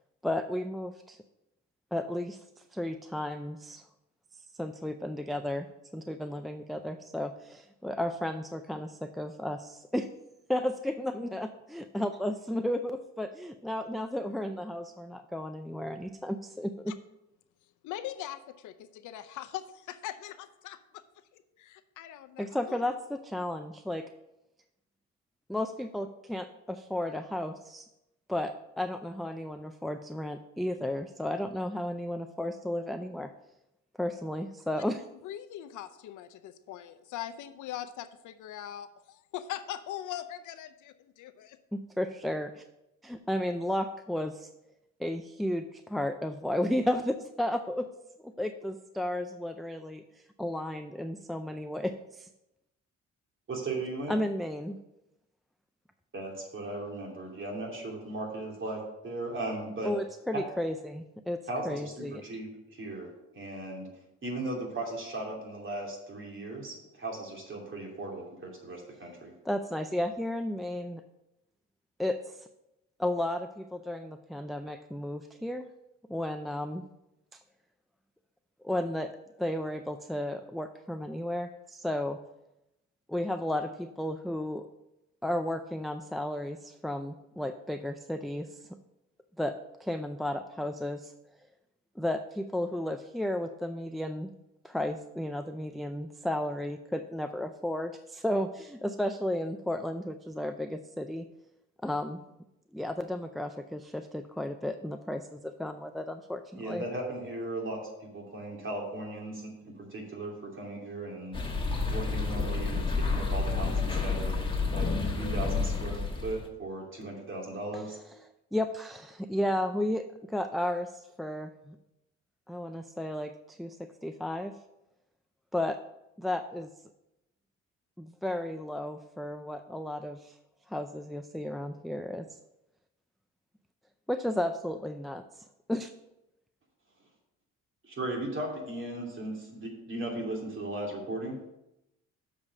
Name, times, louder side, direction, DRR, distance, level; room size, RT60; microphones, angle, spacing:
voice 1, 0.2-1.2 1.9-2.4 2.7-3.8 4.6-5.7 5.9-10.1 10.5-17.0 22.4-24.0 25.5-27.9 28.3-33.3 34.0-35.0 41.7-42.6 43.0-44.5 45.0-47.9 48.2-50.0 50.4-52.3 54.1-54.8 59.8-62.2 69.4-71.0 72.0-72.5 73.0-75.6 76.1-76.8 77.3-77.4 78.6-79.1 79.4-82.2 83.1-84.7 85.2-88.6 89.4-89.5 89.8-91.1 92.0-94.3 94.6-101.3 101.8-102.2 102.7-106.8 117.7-117.8 118.5-121.8 122.5-123.8 124.0-124.5 125.5-125.8 126.2-126.7 128.0-130.4 130.7-132.3 134.1-135.9, left 1 dB, ahead, 6 dB, 0.4 m, -33 dB
voice 2, 17.8-21.0 21.3-22.8 34.8-34.9 35.1-41.6, left 12 dB, 80° left, 10 dB, 0.7 m, -41 dB
voice 3, 53.5-54.2 56.1-59.9 60.3-60.4 61.5-61.9 62.2-63.1 63.3-63.9 64.2-69.3 106.5-111.4 111.8-114.4 114.7-114.9 115.1-118.0 137.8-141.4, right 2 dB, 40° right, -1 dB, 2.8 m, -37 dB
sound 1, 111.3-116.5, left 4 dB, 15° left, 1.4 m, -30 dB
7.0 x 5.0 x 6.3 m, 0.90 s
cardioid pair, 90°, 30 cm